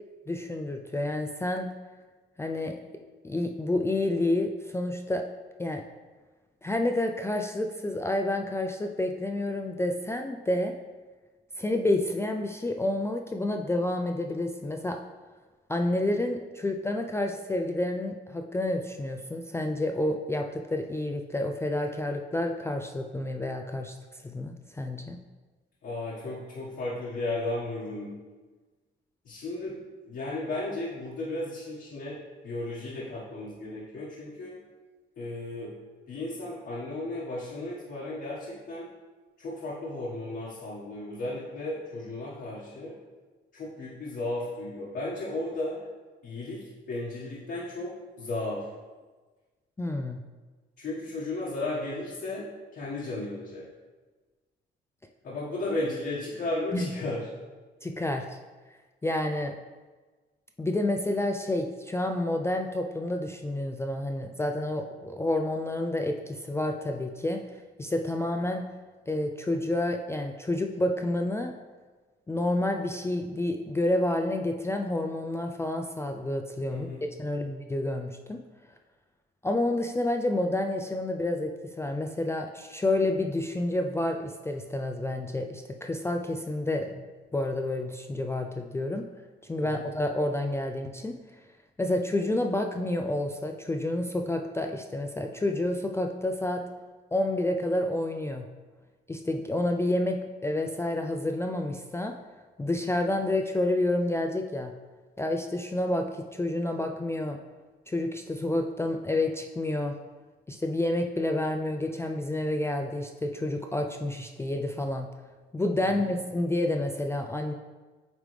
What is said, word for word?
düşündürtüyor. Yani sen hani i- bu iyiliği sonuçta, yani her ne kadar karşılıksız, ay ben karşılık beklemiyorum desen de seni besleyen bir şey olmalı ki buna devam edebilesin. Mesela annelerin çocuklarına karşı sevgilerinin hakkında ne düşünüyorsun? Sence o yaptıkları iyilikler, o fedakarlıklar karşılıklı mı veya karşılıksız mı sence? Aa, çok çok farklı bir yerden vurdun. Şimdi yani bence burada biraz işin içine biyolojiyi de katmamız gerekiyor. Çünkü e, bir insan anne olmaya başladığından itibaren gerçekten çok farklı hormonlar salgılıyor. Özellikle çocuğuna karşı çok büyük bir zaaf duyuyor. Bence orada iyilik bencillikten çok zaaf. Hmm. Çünkü çocuğuna zarar gelirse kendi canı yanacak. Ha bak, bu da bencilliğe çıkar mı? Çıkar. Çıkar. Yani bir de mesela şey, şu an modern toplumda düşündüğün zaman hani zaten o hormonların da etkisi var tabii ki. İşte tamamen e, çocuğa, yani çocuk bakımını normal bir şey, bir görev haline getiren hormonlar falan Hı salgılatılıyormuş. hı. Geçen öyle bir video görmüştüm. Ama onun dışında bence modern yaşamın da biraz etkisi var. Mesela şöyle bir düşünce var ister istemez bence. İşte kırsal kesimde bu arada böyle bir düşünce vardır diyorum. Çünkü ben o tara- oradan geldiğim için. Mesela çocuğuna bakmıyor olsa, çocuğunu sokakta, işte mesela çocuğu sokakta saat on bire kadar oynuyor. İşte ona bir yemek e, vesaire hazırlamamışsa dışarıdan direkt şöyle bir yorum gelecek ya. Ya işte şuna bak, hiç çocuğuna bakmıyor. Çocuk işte sokaktan eve çıkmıyor. İşte bir yemek bile vermiyor. Geçen bizim eve geldi, işte çocuk açmış, işte yedi falan. Bu Hı hı. denmesin diye de mesela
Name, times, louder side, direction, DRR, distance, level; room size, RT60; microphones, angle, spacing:
voice 1, 0.3-1.7 2.4-2.8 3.2-5.2 5.6-5.8 6.6-10.7 11.6-15.0 15.7-24.0 24.2-25.2 49.8-50.2 56.7-56.8 57.8-58.3 59.0-59.6 60.6-67.4 67.8-68.7 69.1-71.5 72.3-76.9 77.2-78.4 79.4-86.9 87.3-89.0 89.5-91.1 91.8-96.6 97.1-98.4 99.1-102.1 102.6-104.7 105.2-107.4 107.9-110.0 110.5-115.1 115.5-117.5, left 1 dB, 15° left, 4 dB, 0.3 m, -29 dB
voice 2, 25.8-28.1 29.2-29.8 30.0-32.2 32.4-34.6 35.2-35.7 36.1-38.9 39.4-42.9 43.5-45.8 46.2-48.7 50.8-52.5 52.7-53.6 55.2-57.3 76.7-77.1 89.6-89.9 115.8-116.1, left 2 dB, 60° left, -7 dB, 1.5 m, -34 dB
8.9 x 3.3 x 3.3 m, 1.3 s
cardioid pair, 90°, 20 cm